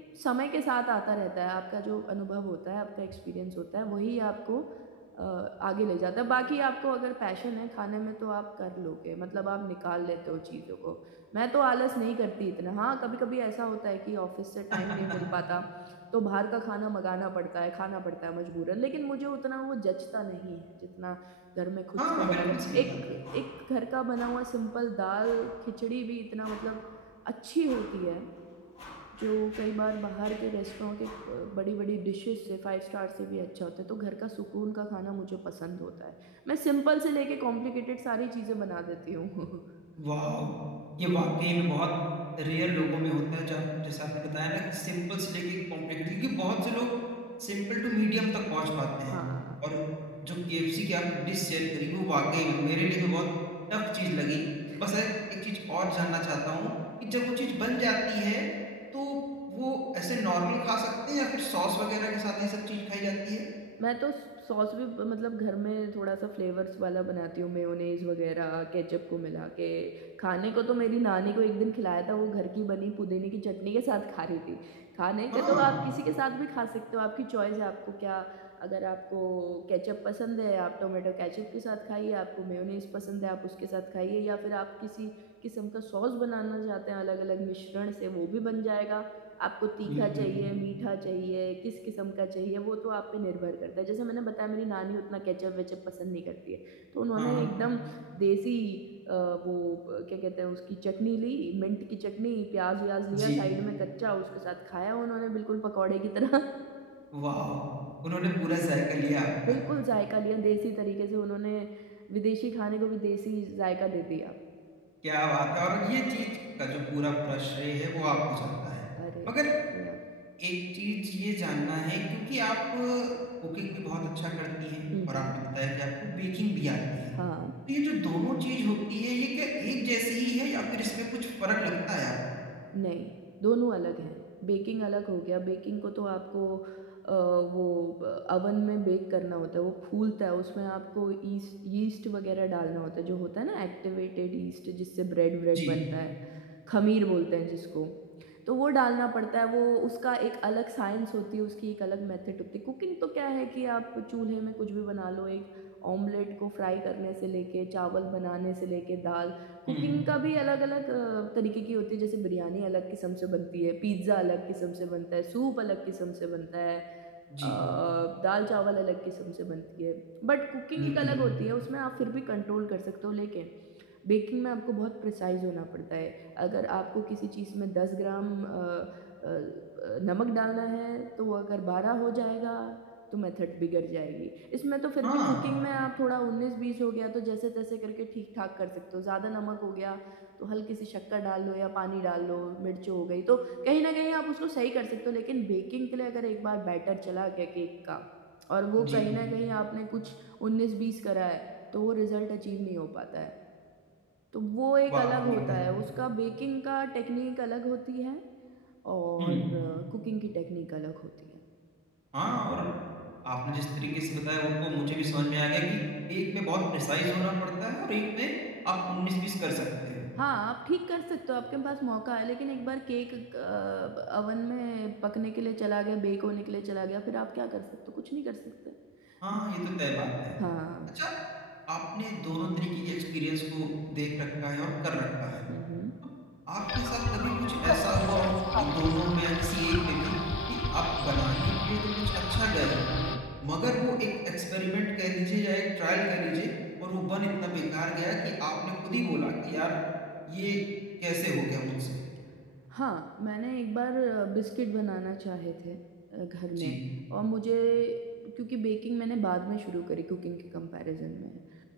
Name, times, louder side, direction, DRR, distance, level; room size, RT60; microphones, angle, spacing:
voice 1, 0.1-4.6 5.1-11.0 11.3-21.8 22.2-26.8 27.3-28.3 29.2-39.6 49.1-49.6 54.7-54.8 63.8-85.1 85.4-89.0 89.4-98.8 99.1-106.5 109.5-114.3 119.0-119.3 119.7-120.0 124.9-125.3 127.2-127.5 132.7-133.1 133.4-147.9 148.2-155.5 155.8-166.8 167.4-173.5 174.0-182.8 183.1-198.1 198.5-201.4 201.7-203.3 204.3-208.2 208.8-211.1 220.2-227.7 227.9-228.4 228.6-228.7 229.0-229.2 230.4-230.9 235.5-235.9 242.9-243.2 252.7-255.8 256.1-256.8 257.1-261.4, right 6 dB, 70° right, 9 dB, 0.4 m, -31 dB
voice 2, 14.7-15.2 22.0-22.9 40.0-40.5 41.0-41.9 42.4-46.9 47.4-49.2 49.6-49.8 50.2-53.3 53.7-54.4 54.8-56.7 57.0-58.5 58.9-59.2 59.5-63.4 75.3-75.7 89.8-90.3 97.1-97.4 103.1-103.4 107.1-107.6 108.0-109.6 115.0-116.3 116.6-118.8 119.2-119.5 120.4-123.1 123.4-127.1 127.7-132.1 145.5-145.7 159.7-160.0 167.3-167.5 170.8-171.2 185.0-185.4 198.8-199.1 204.9-205.6 209.2-209.4 212.1-212.7 213.2-215.8 216.1-218.3 218.6-220.0 229.2-230.4 230.9-231.1 231.7-235.4 236.0-236.1 236.5-240.1 240.5-242.9 243.4-246.5 246.8-249.8 250.3-250.6 251.0-252.0 256.6-256.8, right 1 dB, 30° right, -3 dB, 2.2 m, -31 dB
sound 1, 22.2-22.5 22.8-22.9 23.2-23.6 24.1-24.5 25.2-25.5 26.0-26.1 26.4-26.9 27.6-28.0 28.4-31.3, left 1 dB, 30° left, 2.2 m, -47 dB
sound 2, 236.6-243.2, left 3 dB, 60° left, 0.8 m, -31 dB
17.5 x 6.6 x 5.7 m, 2.2 s
head